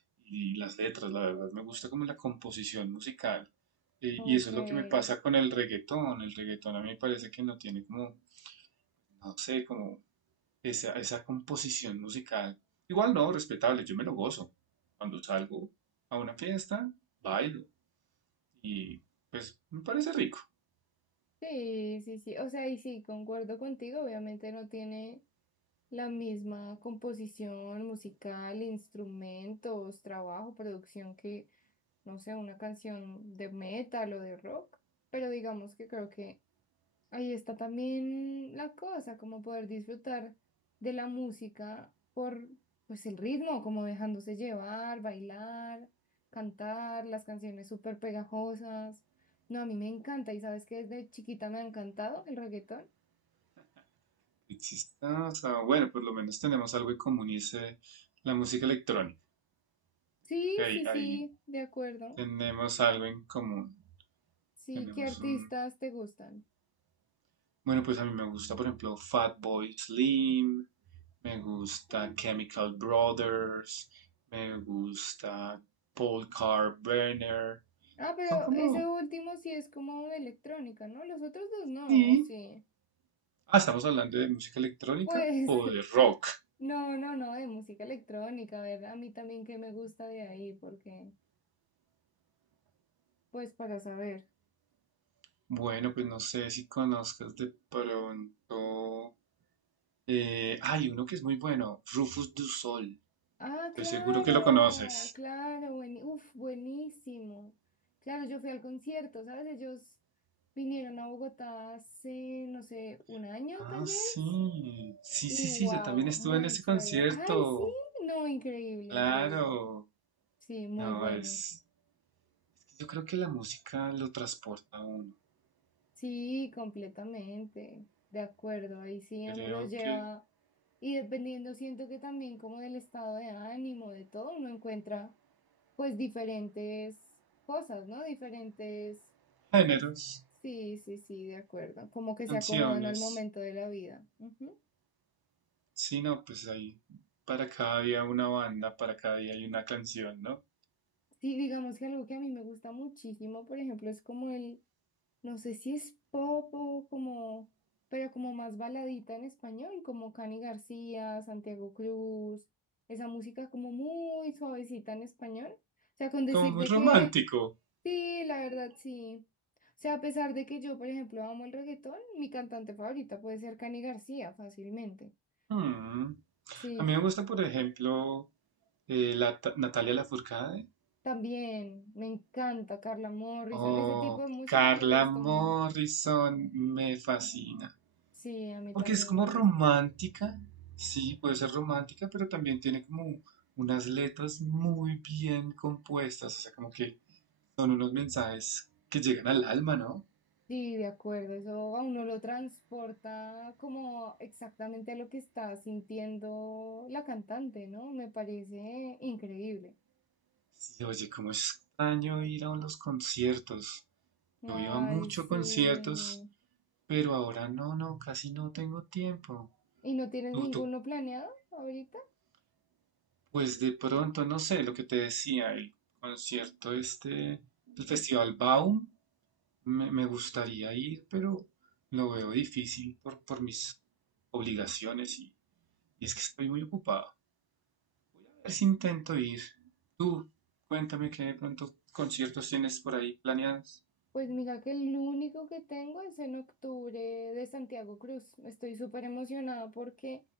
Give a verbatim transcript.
y las letras, la verdad, me gusta como la composición musical. Eh, y eso Ok. es lo que me pasa con el reggaetón. El reggaetón a mí me parece que no tiene como, no sé, como esa, esa composición musical. Igual no, respetable, yo me lo gozo. Cuando salgo a una fiesta, bailo. Y pues me parece rico. Sí, sí, sí. O sea, y sí, concuerdo contigo. Obviamente no tiene la misma composición musical, instrumentos, trabajo, producción que, no sé, una canción de metal o de rock. Pero digamos que creo que ahí está también la cosa, como poder disfrutar de la música por, pues, el ritmo, como dejándose llevar, bailar, cantar, las canciones súper pegajosas. No, a mí me encanta y sabes que desde chiquita me ha encantado el reggaetón. Qué chistoso. Bueno, por lo menos tenemos algo en común y es eh, la música electrónica. Sí, Ok, sí, ahí sí, de acuerdo. tenemos algo en común. Sí, ¿qué Tenemos un... artistas te gustan? Bueno, pues a mí me gusta, por ejemplo, Fatboy Slim, me gusta Chemical Brothers, me gusta Paul Carver. Ah, Son pero ese como... último sí es como de electrónica, ¿no? Los otros dos no, Sí. sí. Ah, ¿estamos hablando de música electrónica Pues o de rock? no, no, no, de música electrónica, a ver, a mí también que me gusta de ahí, porque, pues para saber. Bueno, pues no sé si conozcas de pronto... eh, hay uno que es muy bueno, Rufus Du Sol. Ah, Estoy seguro que lo claro, conoces. claro, buen, uf, buenísimo. Claro, yo fui al concierto, ¿sabes? Ellos vinieron a Bogotá hace, no sé, un año tal Ah, vez. sí. Sí, sí, Y sí, yo también wow, estuve en muy ese chévere. Ay, sí, concierto. no, increíble, increíble. Claro. Sí, muy No, bueno. es... Yo creo que la música lo transporta a uno. Sí, completamente. De acuerdo, ahí sí a uno los Creo que... lleva. Y dependiendo, siento que también como del estado de ánimo, de todo, uno encuentra pues diferentes cosas, ¿no? Diferentes. Géneros, Sí, sí, sí, de acuerdo. Como que se acomodan al canciones. momento de la vida. Ujú. Sí, no, pues ahí para cada día una banda, para cada día hay una canción, ¿no? Sí, digamos que algo que a mí me gusta muchísimo, por ejemplo, es como el, no sé si es pop o como, pero como más baladita en español, como Cani García, Santiago Cruz, esa música como muy suavecita en español. O sea, con Como muy decirte que romántico. sí, la verdad sí. O sea, a pesar de que yo, por ejemplo, amo el reggaetón, mi cantante favorita puede ser Cani García fácilmente. Mm. A mí Sí, me gusta, por ejemplo, eh, la Ta- Natalia Lafourcade también me encanta Carla Morrison, ese tipo o de música me Carla gusta un montón. Morrison, me fascina. Sí, a mí Porque es también me como gusta. romántica, sí, puede ser romántica, pero también tiene como unas letras muy bien compuestas, o sea, como que son unos mensajes que llegan al alma, ¿no? Sí, de acuerdo, eso a uno lo transporta como exactamente a lo que está sintiendo la cantante, ¿no? Me parece increíble. Sí, oye, cómo extraño ir a los conciertos. Yo iba Ay, mucho a conciertos, sí. pero ahora no, no, casi no tengo tiempo. ¿Y no tienes Tú, tú, ninguno planeado ahorita? pues de pronto, no sé, lo que te decía, el concierto este, el Festival Baum, me, me gustaría ir, pero lo veo difícil por, por mis obligaciones y, y es que estoy muy ocupado. Voy a ver si intento ir. Tú, cuéntame qué de pronto conciertos tienes por ahí planeados. Pues mira que el único que tengo es en octubre de Santiago Cruz. Estoy súper emocionada porque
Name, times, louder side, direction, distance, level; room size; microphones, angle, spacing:
voice 1, 0.3-3.4 4.0-8.6 9.2-10.0 10.6-12.5 12.9-14.5 15.0-15.7 16.1-16.9 17.2-17.6 18.6-19.0 19.3-20.4 54.5-59.1 60.6-61.2 62.2-63.7 64.7-65.5 67.7-70.6 71.2-74.0 74.3-75.6 76.0-77.6 78.3-78.8 81.9-82.3 83.5-86.4 95.5-99.1 100.1-103.0 103.8-105.1 113.6-117.7 118.9-119.8 120.8-121.6 122.8-125.1 129.3-130.0 139.5-140.2 142.3-143.2 145.8-147.0 147.3-150.4 166.3-167.5 175.5-176.2 176.5-178.2 178.9-180.7 183.5-184.2 184.5-187.7 188.7-190.5 190.8-193.2 193.6-196.9 197.6-198.6 198.9-200.0 210.6-213.8 214.5-216.2 216.9-219.5 220.3-220.6 223.3-225.7 226.0-227.4 227.7-228.9 229.7-231.5 231.9-233.7 234.3-235.3 236.0-237.1 238.4-239.5 240.0-240.3 240.7-243.8, right 8 dB, 50° right, 0.5 m, -32 dB
voice 2, 4.2-5.0 21.4-25.2 25.9-31.4 32.1-34.7 35.1-36.4 37.1-40.3 40.8-41.9 42.2-42.6 42.9-45.9 46.3-48.9 49.5-52.9 60.3-62.2 64.7-66.4 71.9-72.1 78.0-82.5 85.1-85.7 86.6-91.1 93.3-94.2 103.4-107.5 108.1-109.8 110.6-114.2 115.3-119.4 120.5-121.4 126.0-127.9 128.1-130.2 130.8-135.1 135.8-136.9 137.5-139.0 139.7-139.8 140.4-144.5 151.2-154.6 155.2-157.4 157.9-162.4 162.9-165.6 166.0-167.1 167.8-169.2 169.6-175.1 176.5-176.9 181.0-185.5 188.2-189.4 200.5-209.7 214.4-216.3 219.8-222.1 244.1-250.2, left 1 dB, 20° left, 0.5 m, -39 dB
4.2 x 2.4 x 4.1 m
wide cardioid pair, 155°, 49 cm